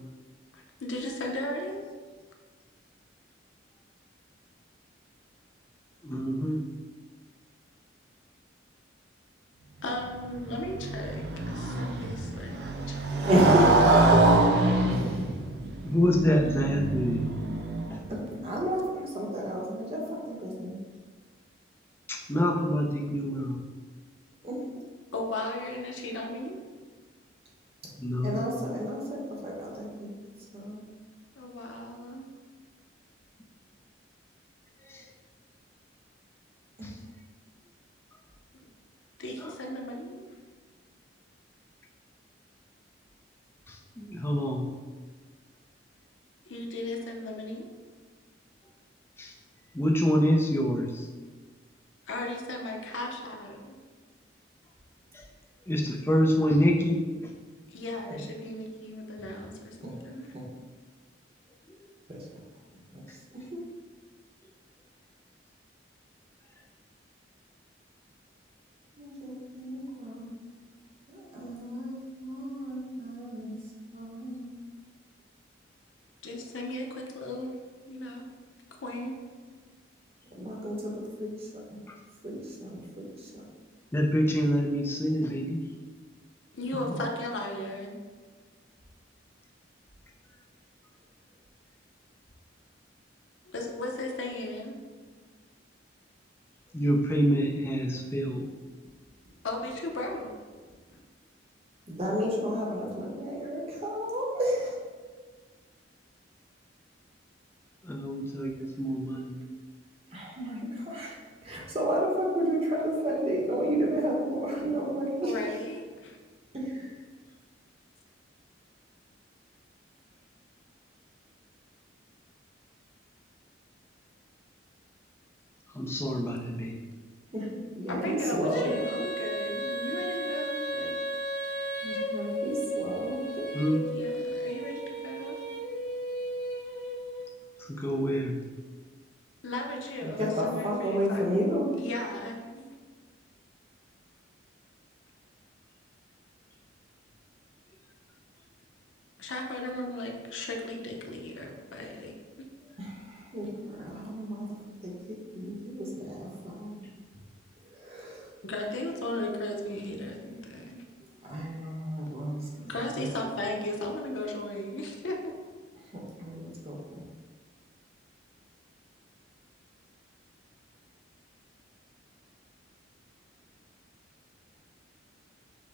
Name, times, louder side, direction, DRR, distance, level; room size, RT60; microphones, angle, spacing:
voice 1, 0.5-1.8 9.8-13.3 25.1-26.6 31.3-32.3 39.2-40.3 46.5-47.7 52.1-53.8 57.7-60.3 76.2-77.5 77.9-78.3 78.8-79.2 86.5-88.0 93.5-94.8 99.4-100.3 115.2-116.2 127.9-131.0 133.7-135.4 139.4-141.3 141.8-142.7 149.2-152.1 158.4-160.8 162.6-165.3, left 1 dB, 90° left, 2 dB, 0.7 m, -36 dB
voice 2, 6.0-6.6 15.8-17.3 17.9-18.0 22.1-23.6 28.0-28.4 34.9-35.1 36.8-36.9 39.4-39.5 43.7-44.7 49.2-49.4 49.7-51.1 55.1-55.3 55.7-56.9 57.2-57.3 61.7-61.8 83.9-85.6 96.7-98.4 107.8-109.4 125.7-126.8 133.5-133.8 137.6-138.4, equal, 10° left, -1 dB, 0.4 m, -27 dB
Motorcycle, 10.1-18.2, right 2 dB, 60° right, 0.5 m, -25 dB
voice 3, 13.2-14.2 14.8-15.2 18.1-20.8 24.4-24.6 28.2-30.1 30.5-30.9 36.8-36.9 58.1-58.2 59.8-59.9 60.3-60.4 62.1-62.2 62.9-63.6 69.0-70.3 71.1-73.5 73.9-74.5 80.3-81.8 82.2-83.3 86.9-87.0 101.9-104.7 110.1-111.1 111.4-115.3 116.5-116.9 127.3-128.8 131.8-133.5 140.0-141.7 152.8-154.5 154.8-156.8 157.7-158.3 161.2-163.1 166.2-167.1, equal, 30° right, -2 dB, 0.9 m, -32 dB
Female singing, 128.5-137.3, equal, 55° left, 1.0 m, -34 dB
6.2 x 2.1 x 3.4 m, 1.5 s
head